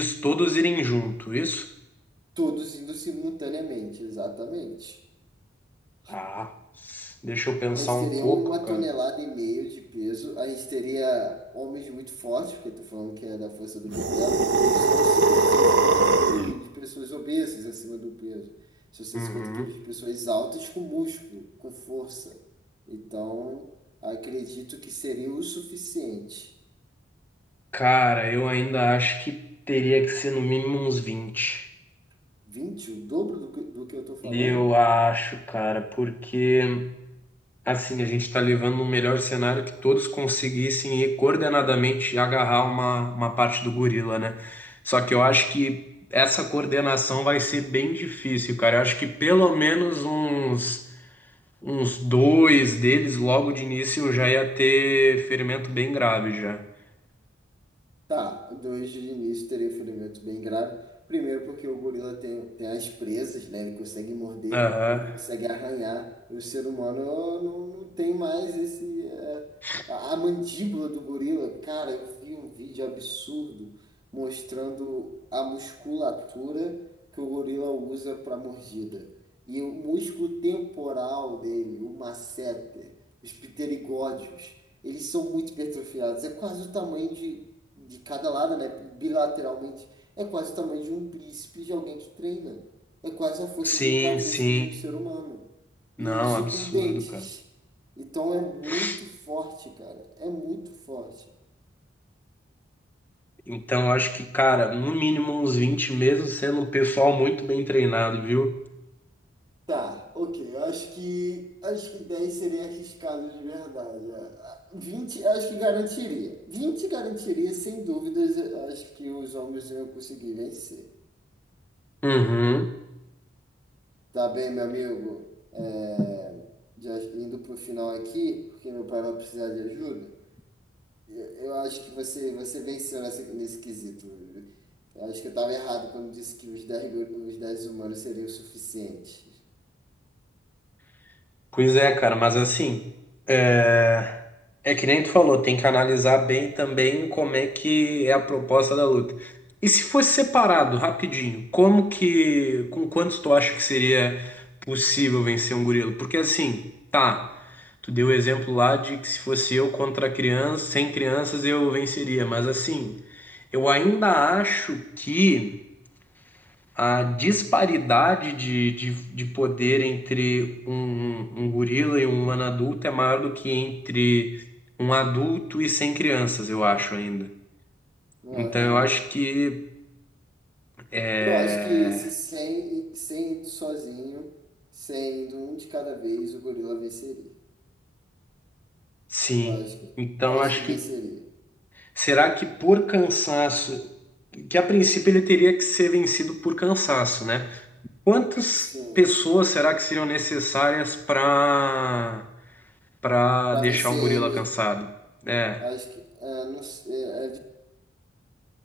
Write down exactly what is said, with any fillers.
todos irem junto, isso? Todos indo simultaneamente, exatamente. Ah, deixa eu pensar um pouco, uma cara. Tonelada e meio de peso, a gente teria homens muito fortes, porque tu falando que é da força do Butelo, de pessoas obesas acima do peso. Se você se uhum. de pessoas altas com músculo, com força. Então, acredito que seria o suficiente. Cara, eu ainda acho que teria que ser no mínimo uns vinte. vinte? O dobro do que, do que eu tô falando? Eu acho, cara, porque assim, a gente tá levando um melhor cenário que todos conseguissem ir coordenadamente agarrar uma, uma parte do gorila, né? Só que eu acho que essa coordenação vai ser bem difícil, cara. Eu acho que pelo menos uns, uns dois deles logo de início já ia ter ferimento bem grave já. Tá, dois de início teria ferimento bem grave. Primeiro porque o gorila tem, tem as presas, né? Ele consegue morder, uhum. ele consegue arranhar. E o ser humano não, não tem mais esse... É, a mandíbula do gorila. Cara, eu vi um vídeo absurdo mostrando a musculatura que o gorila usa para mordida. E o músculo temporal dele, o masseter, os pterigódeos, eles são muito hipertrofiados. É quase o tamanho de, de cada lado, né? Bilateralmente. É quase o tamanho de um bíceps de alguém que treina. É quase a força sim, de sim. do ser humano. Não, absurdo, cara. Então é muito forte, cara. É muito forte. Então eu acho que, cara, no mínimo uns vinte mesmo, sendo um pessoal muito bem treinado, viu? Tá, ok. Eu acho que acho que dez seria arriscado de verdade. vinte acho que garantiria. vinte garantiria, sem dúvidas, acho que os homens iam conseguir vencer. Uhum. Tá bem, meu amigo. É, já indo pro final aqui, porque meu pai vai precisar de ajuda. Eu acho que você, você venceu nesse, nesse quesito. Eu acho que eu estava errado quando disse que os dez, os dez humanos seriam suficientes. Pois é, cara, mas assim, é... é que nem tu falou, tem que analisar bem também como é que é a proposta da luta. E se fosse separado, rapidinho, como que, com quantos tu acha que seria possível vencer um gorila? Porque assim, tá... Tu deu o exemplo lá de que se fosse eu contra criança, sem crianças eu venceria. Mas assim, eu ainda acho que a disparidade de, de, de poder entre um, um gorila e um humano adulto é maior do que entre um adulto e sem crianças, eu acho ainda. É. Então eu acho que... É... Eu acho que esse sem, sem indo sozinho, sem indo um de cada vez, o gorila venceria. Sim, então acho que... Será que por cansaço... Que a princípio ele teria que ser vencido por cansaço, né? Quantas Sim. pessoas será que seriam necessárias para para deixar o gorila cansado? É. Acho que... É, não sei, é,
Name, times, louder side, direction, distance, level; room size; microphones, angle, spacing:
voice 1, 0.0-1.7 6.1-6.5 6.8-8.8 19.1-19.7 27.7-29.4 29.7-31.7 34.2-37.0 37.7-45.8 46.1-50.8 51.6-56.6 64.5-65.2 69.6-69.8 93.6-94.8 96.0-96.8 98.7-99.0 103.5-108.6 122.0-122.7 126.0-126.1 141.5-142.9 143.3-144.2 144.6-149.3 149.6-156.7 156.9-157.3 157.9-165.6 166.8-174.4 174.8-177.3 178.3-179.7 180.9-182.0 189.1-189.6 190.0-190.8 192.0-193.9 194.3-197.6 198.1-202.2 203.0-204.9 205.3-205.6, left 1 dB, 10° left, 2.0 m, -23 dB
voice 2, 2.4-5.0 6.1-6.2 7.7-18.5 18.9-22.4 22.9-23.7 24.0-26.5 32.5-34.7 58.1-60.8 61.1-69.4 69.9-73.7 74.1-76.8 77.1-79.1 79.5-82.9 83.2-84.5 84.8-87.4 87.8-89.8 90.2-92.6 93.0-95.4 96.0-97.4 98.0-101.1 109.7-120.9 124.1-125.2 125.5-126.4 126.8-130.1 131.1-134.5 134.9-139.2 178.2-178.9 181.2-184.3 184.8-187.3 189.4-189.7 190.2-191.2 198.7-199.0 203.5-204.5 205.6-207.4, right 1 dB, 25° right, 3.3 m, -32 dB
sound 1, 13.9-16.5, right 3 dB, 65° right, 2.0 m, -20 dB
27.0 x 20.0 x 9.8 m
head